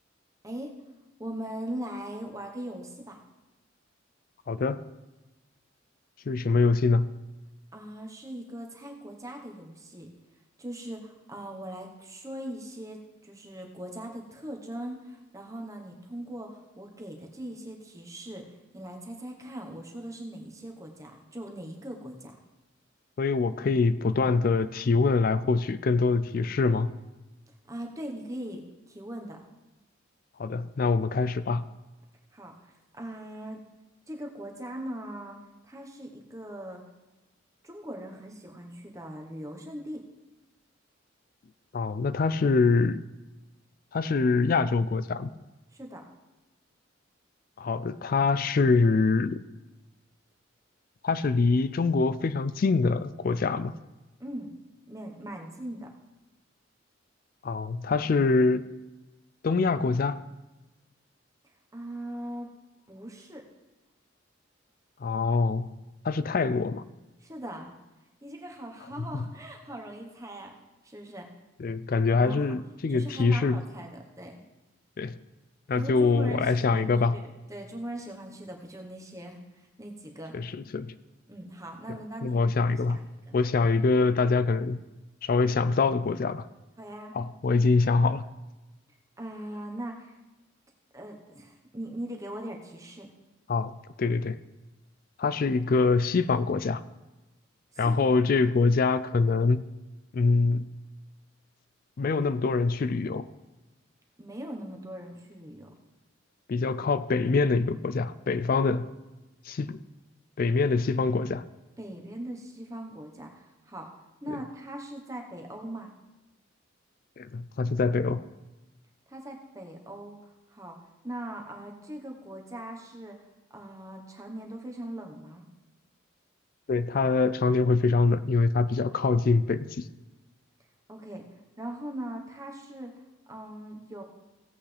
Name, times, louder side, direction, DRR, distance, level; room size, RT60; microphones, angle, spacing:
voice 1, 1.2-3.2 7.7-10.1 10.6-18.4 18.7-22.4 27.7-29.4 32.3-33.6 34.1-36.8 37.6-40.0 45.7-46.0 54.2-54.5 54.9-55.9 61.7-62.5 62.9-63.4 67.2-67.7 68.2-70.5 70.8-71.3 72.1-72.5 72.9-74.4 75.7-80.4 81.3-83.3 86.8-87.1 89.2-90.2 90.9-93.1 97.7-97.9 104.2-105.7 111.8-113.9 114.2-115.9 119.1-120.2 120.5-120.8 121.0-123.2 123.5-125.4 130.9-131.2 131.6-133.0 133.3-134.0, right 1 dB, 15° right, 1 dB, 1.2 m, -40 dB
voice 2, 4.5-4.8 6.3-7.1 23.2-26.9 30.4-31.6 41.7-43.0 43.9-45.3 47.6-49.4 51.0-53.7 57.4-58.6 59.4-60.3 65.0-65.8 66.0-66.8 69.1-69.3 71.6-73.6 75.0-75.2 75.7-77.2 80.3-80.9 81.9-83.0 83.3-84.8 85.2-86.4 87.1-88.2 93.5-94.4 95.2-96.8 97.8-99.6 100.1-100.8 102.0-103.2 106.5-108.9 109.5-109.8 110.4-111.4 114.3-114.4 117.2-118.2 126.7-129.9, left 4 dB, 45° left, 15 dB, 0.3 m, -24 dB
16.5 x 8.3 x 3.4 m, 1.1 s
head